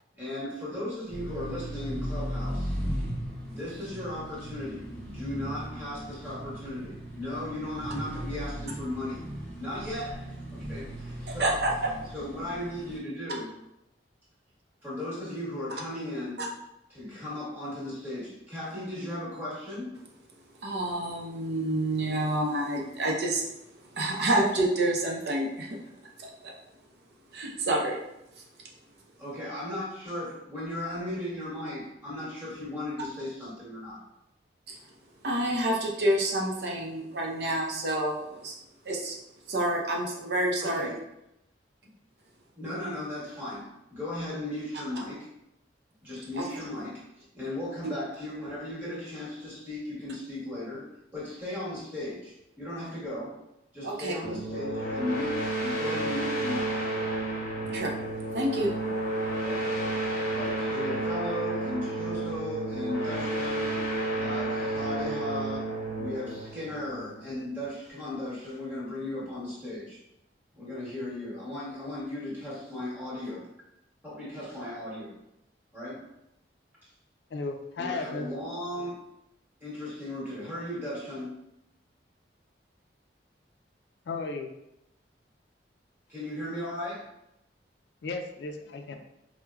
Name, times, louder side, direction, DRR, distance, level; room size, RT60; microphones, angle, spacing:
voice 1, 0.1-2.8 3.5-9.2 9.6-10.3 10.7-11.5 12.1-13.5 14.8-16.4 16.9-19.9 29.2-34.0 40.6-41.0 42.6-45.3 46.0-53.4 53.7-56.7 59.4-59.8 60.3-63.7 64.2-70.0 70.5-73.5 74.0-75.1 75.7-76.0 77.8-79.0 79.6-81.4 86.1-87.1, left 1 dB, 10° right, -8 dB, 1.2 m, -36 dB
sound 1, 1.1-13.0, equal, 5° left, 0.6 m, -37 dB
voice 2, 11.4-11.9 20.6-23.4 24.0-25.7 26.2-26.3 27.3-28.0 34.7-34.8 35.2-38.5 38.9-39.1 39.5-40.9 46.4-46.5 53.8-54.1 57.7-57.9 58.3-58.7, right 1 dB, 60° right, -1 dB, 0.6 m, -28 dB
sound 2, 54.2-67.6, right 2 dB, 50° left, 0.8 m, -31 dB
voice 3, 77.3-78.3 84.1-84.5 88.0-88.9, left 3 dB, 70° left, 5 dB, 0.3 m, -34 dB
4.5 x 2.1 x 2.3 m, 0.84 s
head